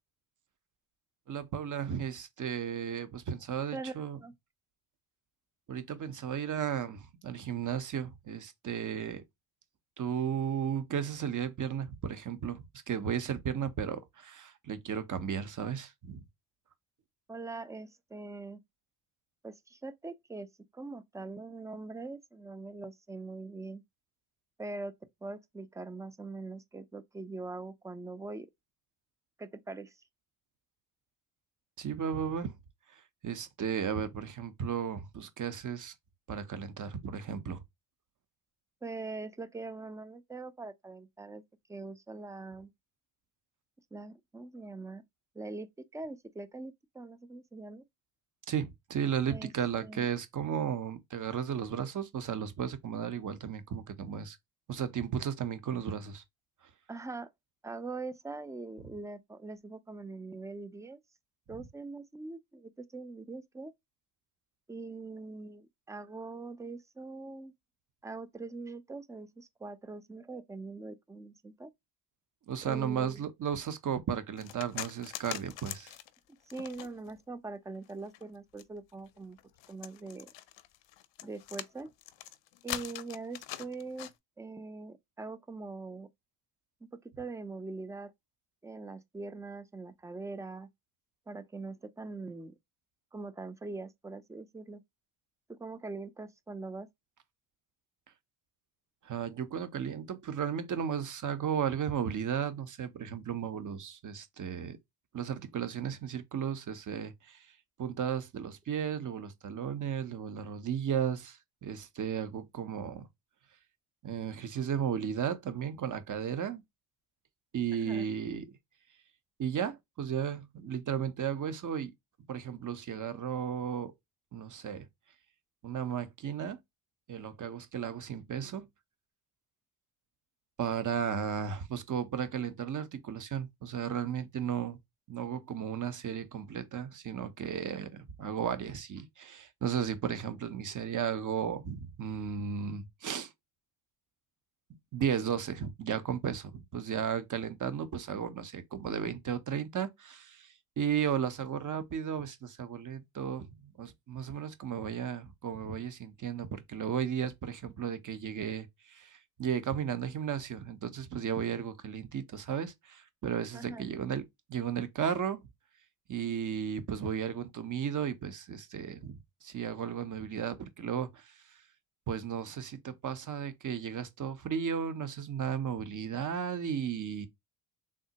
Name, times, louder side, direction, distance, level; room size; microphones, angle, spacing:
voice 1, 1.3-4.2 5.7-9.2 10.0-16.2 31.8-32.5 32.9-35.9 36.3-37.6 48.5-54.4 54.7-56.2 72.5-75.9 99.0-104.8 105.1-107.5 107.8-113.1 114.0-116.6 117.5-118.5 119.4-121.9 122.3-123.9 124.3-124.9 125.6-126.6 127.1-128.7 130.6-134.8 135.1-137.9 138.2-143.3 144.9-165.4 166.1-171.6 172.1-177.3, right 8 dB, 40° right, 0.8 m, -34 dB
voice 2, 3.7-4.3 17.3-18.6 19.4-20.5 20.7-23.8 24.6-24.9 25.2-28.5 29.4-30.0 38.8-41.4 41.7-42.7 43.9-45.0 45.4-45.7 45.9-47.8 49.3-49.5 49.8-50.1 56.9-57.3 57.6-61.0 61.5-63.7 64.7-67.5 68.0-71.7 72.6-73.2 76.5-79.4 79.7-80.3 81.2-81.9 82.6-84.1 84.4-86.1 87.2-88.1 88.6-90.7 91.3-92.5 93.1-94.8 95.5-96.9 117.7-118.1 163.5-163.9, right 3 dB, 5° right, 0.3 m, -42 dB
sound 1, 74.4-77.2 77.8-84.1, left 13 dB, 65° left, 0.6 m, -43 dB
3.5 x 2.0 x 2.8 m
supercardioid pair, 65°, 49 cm